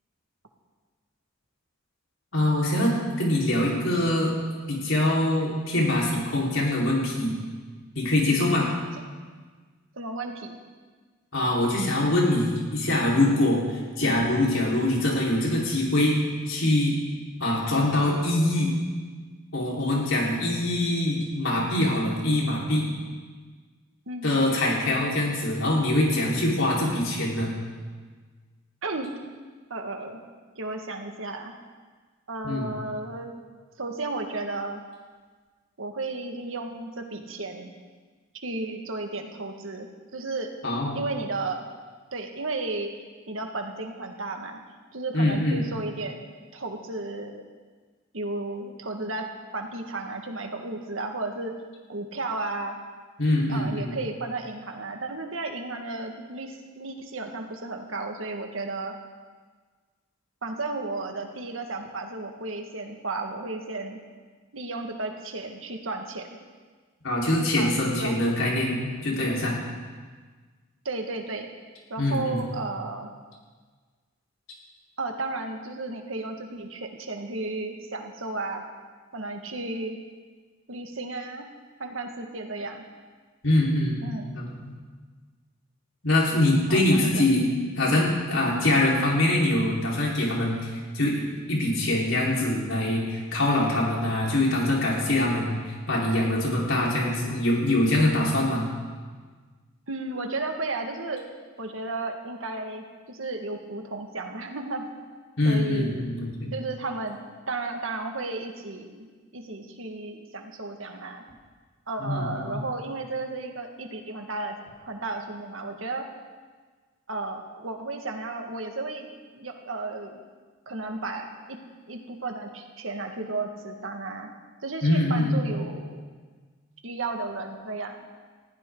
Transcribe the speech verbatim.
啊，我想要跟你聊一个比较天马行空这样的问题，你可以接受吗？什什么问题？啊，我就想要问你一下，如果假如假如你真的有这个机会去啊赚到一亿，我我们讲一亿马币好了，一亿马币嗯，的彩票这样子，然后你会怎样去花这笔钱呢？呃，给我想一下。嗯呃，首先我觉得我会利用这笔钱去做一点投资，就是好，因为你的，对，因为你的本金很大嘛，就是可能去嗯嗯做一点投资，比如投资在房地产啊，去买个屋子啊，或者是股票啊，嗯嗯呃，也可嗯以放在银行啊，但是现在银行的利息利息好像不是很高，所以我觉得。反正我的第一个想法是我不会先花，我会先利用这个钱去赚钱啊，就是钱啊，生钱然后的概念就对了噻。对对对，然后嗯嗯呃呃，当然就是你可以用这笔钱钱去享受啊，可能去旅行啊，看看世界这样。嗯嗯，嗯，好。那你对好，你那你呢？自己，好像啊家人方面呢，你有打算给他们就一笔钱这样子来犒劳他们啊，就当着感谢他们把你养了这么大这样子，有有这样的打算吗？嗯，我觉得会啊，就是我觉得应该就是有福同享嘛，所嗯嗯以嗯，OK。就是他们当然当然会一起一起去享受这样啊，呃，然嗯后因为这是一个一笔很大的很大的数目嘛，我觉得呃我会想要我也是会有呃可能把一一部分的钱拿去做慈善啊，就是去帮助嗯嗯有需要的人这样。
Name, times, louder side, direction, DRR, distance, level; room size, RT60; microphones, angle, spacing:
voice 1, 2.3-4.3 4.7-7.3 7.9-8.6 11.3-16.2 16.5-16.9 17.4-18.7 19.5-22.9 24.2-27.5 32.4-32.7 40.6-41.0 45.1-45.6 53.2-53.9 67.0-69.6 72.0-72.4 83.4-83.9 84.2-84.7 86.0-87.5 87.8-91.2 91.5-98.7 105.4-106.5 112.0-112.6 124.8-125.5, left 1 dB, 75° left, -4 dB, 4.5 m, -24 dB
voice 2, 9.9-10.6 24.1-24.5 28.8-29.2 29.7-30.2 30.6-31.5 32.3-33.3 33.8-34.8 35.8-37.7 38.4-39.9 40.1-40.5 40.9-41.7 42.1-42.9 43.3-44.6 44.9-47.4 48.1-51.5 51.9-52.8 53.5-58.9 60.4-64.0 64.5-66.3 67.6-67.7 68.0-68.2 70.9-71.5 71.9-73.1 75.0-78.6 79.1-80.0 80.7-81.5 81.8-82.8 84.0-84.3 86.7-87.2 88.5-88.8 99.9-101.2 101.6-104.8 105.4-106.0 106.5-109.1 109.3-111.2 111.9-114.6 114.9-116.1 117.1-119.1 119.3-120.2 120.7-121.6 121.9-124.3 124.6-126.0 126.8-128.0, right 2 dB, 80° right, 3 dB, 1.8 m, -33 dB
21.0 x 15.5 x 3.9 m, 1.5 s
head